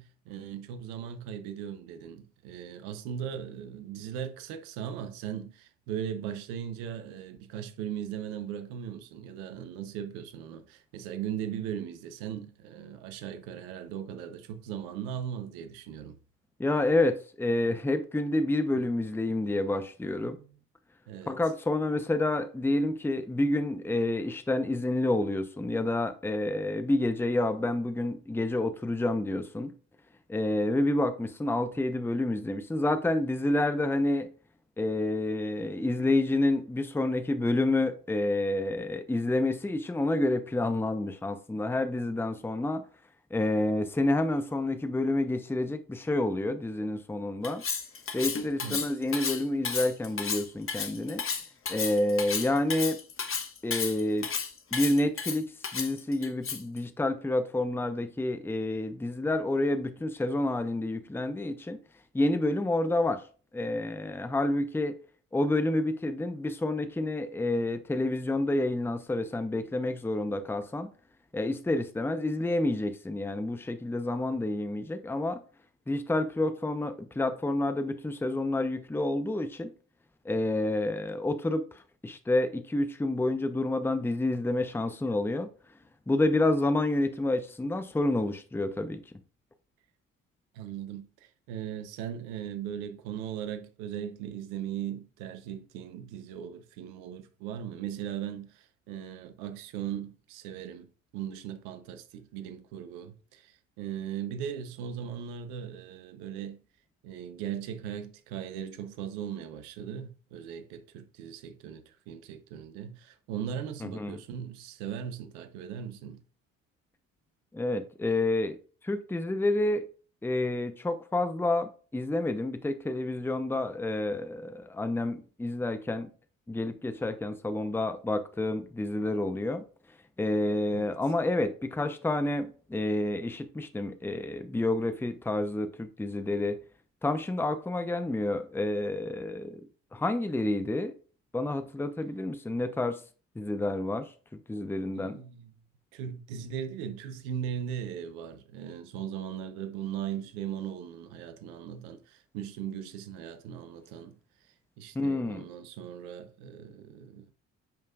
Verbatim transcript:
Ee, çok zaman kaybediyorum dedin. Ee, aslında e, diziler kısa kısa ama sen böyle başlayınca e, birkaç bölüm izlemeden bırakamıyor musun? Ya da nasıl yapıyorsun onu? Mesela günde bir bölüm izlesen e, aşağı yukarı herhalde o kadar da çok zamanını almaz diye düşünüyorum. Ya evet, e, hep günde bir bölüm izleyeyim diye başlıyorum. Evet. Fakat sonra mesela diyelim ki bir gün e, işten izinli oluyorsun ya da e, bir gece ya ben bugün gece oturacağım diyorsun. E, ve bir bakmışsın altı yedi bölüm izlemişsin. Zaten dizilerde hani e, izleyicinin bir sonraki bölümü e, izlemesi için ona göre planlanmış aslında. Her diziden sonra e, seni hemen sonraki bölüme geçirecek bir şey oluyor dizinin sonunda. Ve ister istemez yeni bölümü izlerken buluyorsun kendini. Ee, yani e, bir Netflix dizisi gibi dijital platformlardaki e, diziler oraya bütün sezon halinde yüklendiği için yeni bölüm orada var. E, halbuki o bölümü bitirdin. Bir sonrakini e, televizyonda yayınlansa ve sen beklemek zorunda kalsan e, ister istemez izleyemeyeceksin. Yani bu şekilde zaman da yiyemeyecek ama dijital platformla, platformlarda bütün sezonlar yüklü olduğu için eee, oturup işte iki üç gün boyunca durmadan dizi izleme şansın oluyor. Bu da biraz zaman yönetimi açısından sorun oluşturuyor tabii ki. Anladım. Ee, sen e, böyle konu olarak özellikle izlemeyi tercih ettiğin dizi olur, film olur var mı? Mesela ben e, aksiyon severim. Bunun dışında fantastik, bilim kurgu. Ee, bir de son zamanlarda e, böyle e, gerçek hayat hikayeleri çok fazla olmaya başladı. Özellikle Türk dizi sektöründe, Türk film sektöründe. Onlara Hı nasıl hı. bakıyorsun? Sever misin, takip eder misin? Evet, eee, Türk dizileri eee, çok fazla izlemedim. Bir tek televizyonda eee, annem izlerken gelip geçerken salonda baktığım diziler oluyor. Eee, Evet. Ama evet birkaç tane eee, işitmiştim eee, biyografi tarzı Türk dizileri. Tam şimdi aklıma gelmiyor. Eee, hangileriydi? Bana hatırlatabilir misin? Ne tarz diziler var Türk dizilerinden? Türk dizileri değil de Türk filmlerinde var. Ee, son zamanlarda bu Naim Süleymanoğlu'nun hayatını anlatan, Müslüm Gürses'in hayatını anlatan, işte Hmm. ondan sonra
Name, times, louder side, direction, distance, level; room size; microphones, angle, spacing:
voice 1, 0.0-16.2 20.2-20.5 21.1-21.4 48.6-48.9 90.5-91.1 91.5-100.9 101.1-106.6 107.0-116.2 130.7-130.9 144.9-145.5 145.9-154.2 154.8-157.3, right 9 dB, 70° right, 0.9 m, -38 dB
voice 2, 16.6-20.4 21.3-29.7 30.3-34.3 34.8-42.8 43.3-47.6 48.1-51.2 51.7-53.0 53.6-54.3 54.7-61.8 62.1-63.2 63.5-65.0 65.3-70.9 71.3-75.4 75.9-79.7 80.2-81.7 82.0-85.5 86.1-89.0 113.8-114.2 117.5-118.6 118.8-119.8 120.2-126.1 126.5-129.6 130.2-136.6 137.0-139.6 139.9-140.9 141.3-143.0 143.4-144.1 144.5-145.2 154.9-155.4, left 2 dB, 5° left, 0.7 m, -29 dB
Cutlery silverware, 47.4-56.8, left 6 dB, 35° left, 1.2 m, -33 dB
9.0 x 5.4 x 2.4 m
hypercardioid pair, 50°, 38 cm